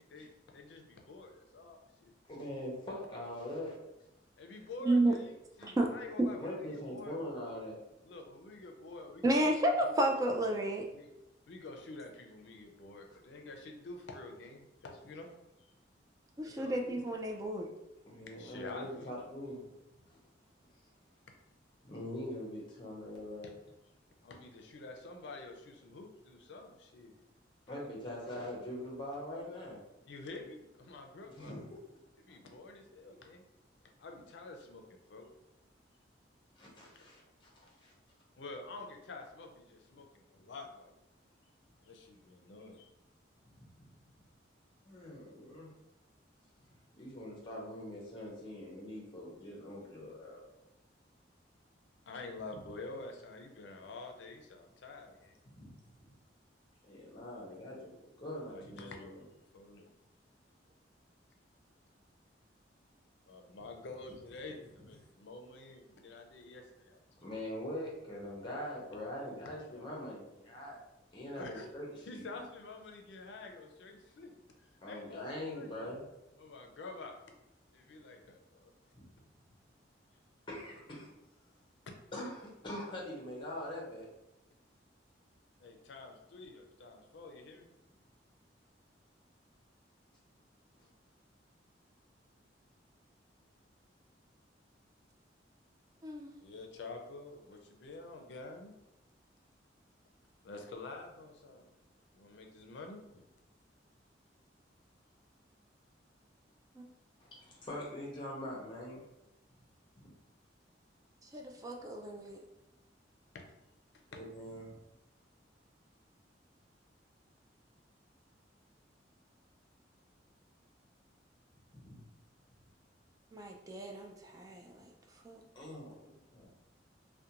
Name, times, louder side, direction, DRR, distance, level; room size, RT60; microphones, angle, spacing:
voice 1, 0.0-2.1 4.4-7.2 8.0-9.6 9.8-9.9 10.9-11.1 11.5-15.3 15.6-15.7 16.4-17.0 18.3-19.1 24.2-27.1 30.1-31.5 32.2-33.4 34.0-35.3 38.4-40.9 41.8-42.9 52.1-55.4 58.5-59.9 63.3-67.0 71.3-71.7 72.1-74.3 74.6-75.9 76.4-77.1 77.7-78.7 85.6-87.7 96.4-98.7 100.4-101.7 102.1-103.2 113.3-113.4, left 3 dB, 75° left, 3 dB, 0.4 m, -48 dB
voice 2, 2.2-3.8 6.4-7.8 18.1-19.7 21.8-23.5 27.7-29.8 31.4-31.8 36.6-37.9 43.6-43.7 44.8-45.7 46.9-50.4 55.6-55.7 56.8-59.2 67.2-70.8 71.1-72.3 74.8-76.0 78.9-79.0 80.5-81.1 82.1-84.1 107.2-109.0 114.1-114.7 121.7-122.1 125.5-126.5, left 1 dB, 25° left, -3 dB, 0.7 m, -43 dB
voice 3, 9.2-10.8 16.4-17.7 96.0-96.4 106.8-106.9 111.3-112.4 123.3-124.8 125.2-125.4, right 1 dB, 20° right, 1 dB, 0.3 m, -31 dB
2.4 x 2.1 x 2.8 m, 0.93 s
head